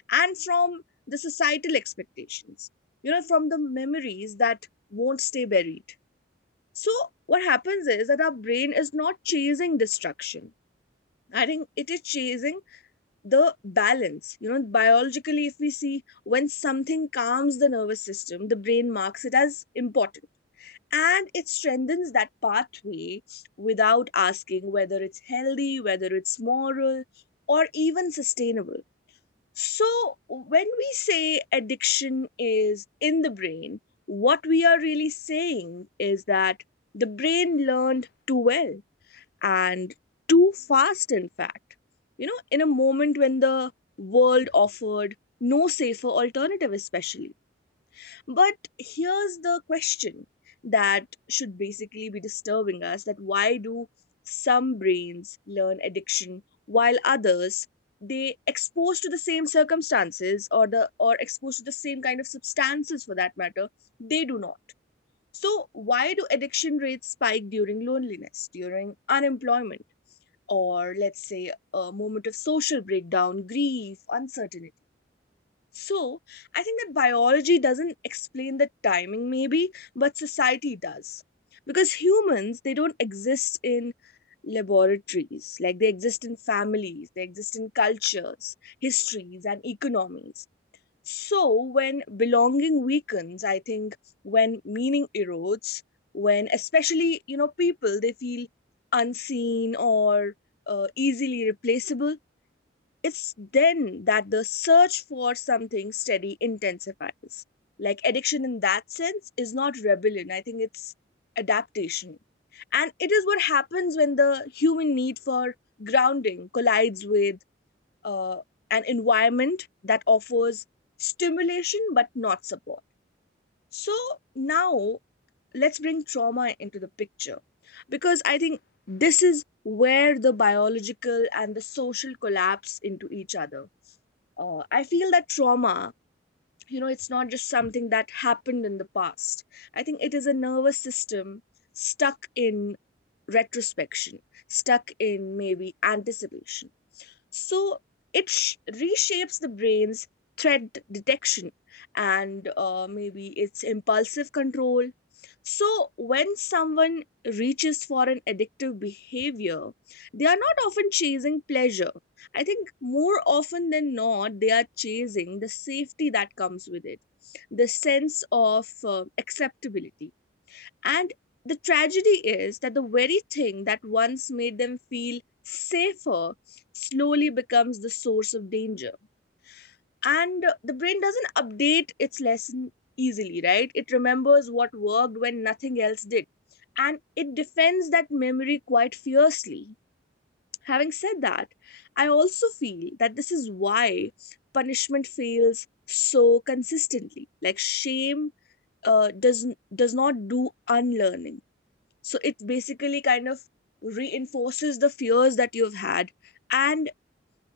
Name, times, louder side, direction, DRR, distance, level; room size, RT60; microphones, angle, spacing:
voice 1, 0.1-1.8 2.2-2.7 3.0-4.6 4.9-5.8 6.8-10.5 11.3-12.6 13.2-20.1 20.6-27.0 27.5-28.8 29.6-33.8 34.1-36.6 36.9-38.8 39.4-39.9 40.3-41.5 42.2-43.7 44.0-45.1 45.4-47.3 48.0-50.2 50.6-53.9 54.3-56.4 56.7-57.6 58.0-63.7 64.0-64.6 65.4-69.8 70.5-74.7 75.8-81.2 81.7-83.9 84.4-90.3 91.1-94.0 94.2-95.8 96.1-98.5 98.9-100.3 100.7-102.2 103.0-107.1 107.8-110.9 111.4-112.2 112.6-115.5 115.8-117.4 118.0-118.4 118.7-120.6 121.0-122.8 123.7-125.0 125.5-127.4 127.7-128.6 128.9-133.7 134.4-135.9 136.7-141.4 141.8-142.8 143.3-144.2 144.5-146.7 147.3-147.8 148.1-150.0 150.4-154.9 155.5-161.9 162.3-167.0 167.3-170.1 170.5-171.1 171.5-175.2 175.5-176.3 176.8-179.0 180.0-182.7 183.0-186.2 186.8-189.7 190.6-194.1 194.5-198.3 198.8-201.4 202.0-203.4 203.8-206.1 206.5-206.9, left 4 dB, 60° left, 0.7 m, -25 dB
open air
head